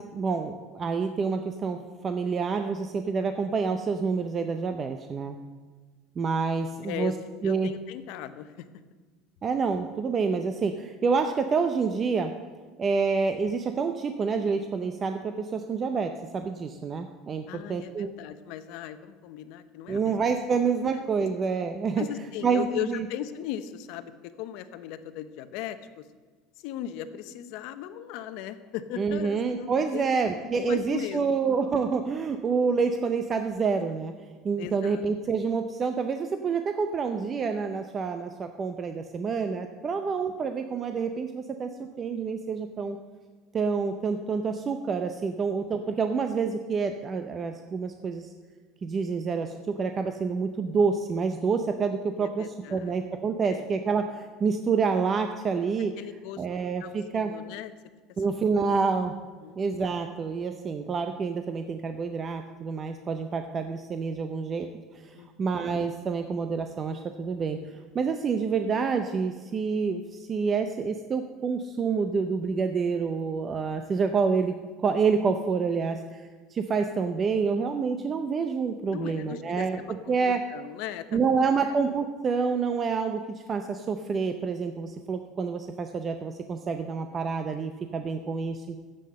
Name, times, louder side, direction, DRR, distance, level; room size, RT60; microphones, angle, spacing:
voice 1, 0.0-5.4 6.2-7.1 7.4-7.7 9.4-12.3 12.8-18.1 19.9-22.0 22.4-23.1 29.0-34.1 34.4-43.0 43.5-48.3 48.8-55.9 56.4-57.3 58.2-59.2 59.6-64.7 64.9-76.2 76.5-79.8 80.1-80.4 81.1-88.8, right 5 dB, 25° right, 7 dB, 0.5 m, -28 dB
voice 2, 6.8-7.1 7.4-8.7 17.5-20.1 20.5-20.7 22.0-26.0 26.6-30.1 30.6-31.2 34.6-35.0 52.2-53.0 53.4-53.7 56.0-56.4 56.8-57.7 58.3-58.4 58.6-58.8 59.4-59.6 65.1-65.5 78.9-80.2 80.5-81.4 88.2-88.3, left 11 dB, 60° left, 11 dB, 0.8 m, -38 dB
10.5 x 7.7 x 7.5 m, 1.4 s
cardioid pair, 165°, 0 cm